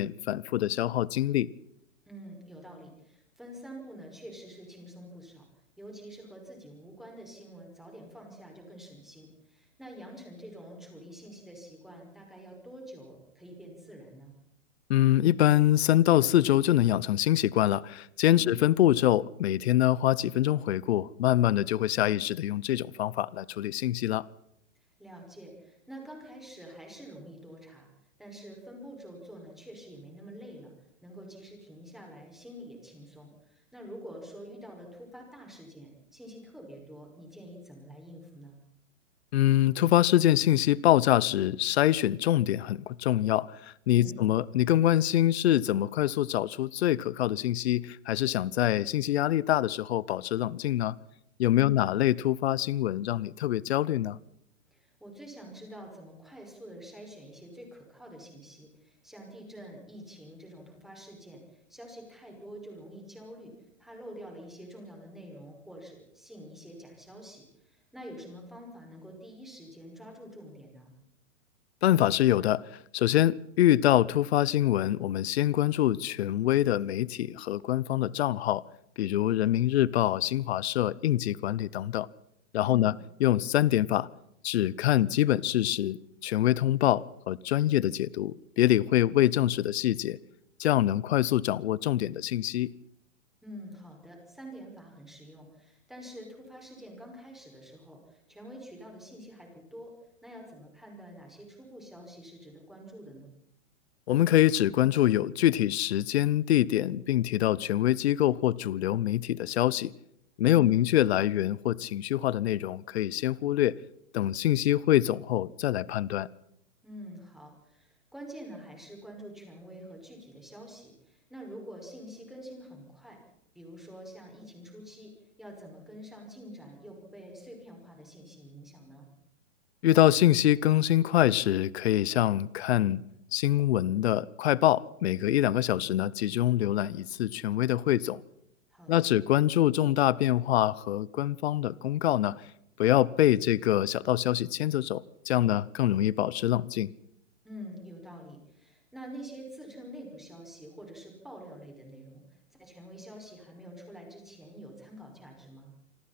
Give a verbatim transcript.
反复的消耗精力。嗯，有道理。分三步呢，确实是轻松不少，尤其是和自己无关的新闻，早点放下就更省心。那养成这种处理信息的习惯，大概要多久可以变自然呢？嗯，一般三到四周就能养成新习惯了。坚持分步骤，每天呢花几分钟回顾，慢慢的就会下意识的用这种方法来处理信息了。了解。那刚开始还是容易多查，但是分步骤做呢，确实也没那么累了，能够及时停下来，心里也轻松。那如果说遇到了突发大事件，信息特别多，你建议怎么来应付呢？嗯，突发事件信息爆炸时，筛选重点很重要。你怎嗯。么，你更关心是怎么快速找出最可靠的信息，还是想在信息压力大的时候保持冷静呢？有没有哪类突发新闻让你特别焦虑呢？我最想知道怎么快速的筛选一些最可靠的信息，像地震、疫情这种突发事件，消息太多就容易焦虑，怕漏掉了一些重要的内容，或是信一些假消息。那有什么方法能够第一时间抓住重点呢？办法是有的。首先，遇到突发新闻，我们先关注权威的媒体和官方的账号，比如人民日报、新华社、应急管理等等。然后呢，用三点法，只看基本事实、权威通报和专业的解读，别理会未证实的细节，这样能快速掌握重点的信息。嗯，好的，三点法很实用。但是突发事件刚开始的时候，权威渠道的信息还不多，那要怎么判断哪些初步消息是值得关注的呢？我们可以只关注有具体时间、地点，并提到权威机构或主流媒体的消息。没有明确来源或情绪化的内容，可以先忽略，等信息汇总后再来判断。嗯，好。关键呢还是关注权威和具体的消息。那如果信息更新很快，比如说像疫情初期，要怎么跟上进展，又不被碎片化的信息影响呢？遇到信息更新快时，可以像看新闻的快报，每隔一两个小时呢，集中浏览一次权威的汇总。那只好的。关注重大变化和官方的公告呢，不要被这个小道消息牵着走，这样呢更容易保持冷静。嗯，有道理。那那些自称内部消息或者是爆料类的内容，在权威消息还没有出来之前，有参考价值吗？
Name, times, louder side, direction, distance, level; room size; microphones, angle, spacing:
voice 1, 0.0-1.5 14.9-24.2 39.3-51.0 51.4-54.2 71.8-78.6 79.0-82.1 82.5-82.9 83.2-84.1 84.4-90.2 90.6-92.7 104.1-109.9 110.4-113.8 114.1-116.3 129.8-133.0 133.3-138.2 138.9-142.4 142.8-146.9, left 13 dB, 55° left, 0.8 m, -25 dB
voice 2, 2.1-5.4 5.8-14.4 18.3-18.6 25.0-27.9 28.2-30.7 31.0-38.6 43.9-44.2 51.5-51.8 54.7-63.5 63.8-70.9 82.6-83.0 93.4-99.9 100.2-103.3 110.5-110.7 116.8-123.2 123.5-125.1 125.4-129.1 138.7-139.1 147.4-152.2 152.5-155.7, equal, ahead, 5.5 m, -47 dB
27.5 x 24.5 x 4.3 m
hypercardioid pair, 150°, 38 cm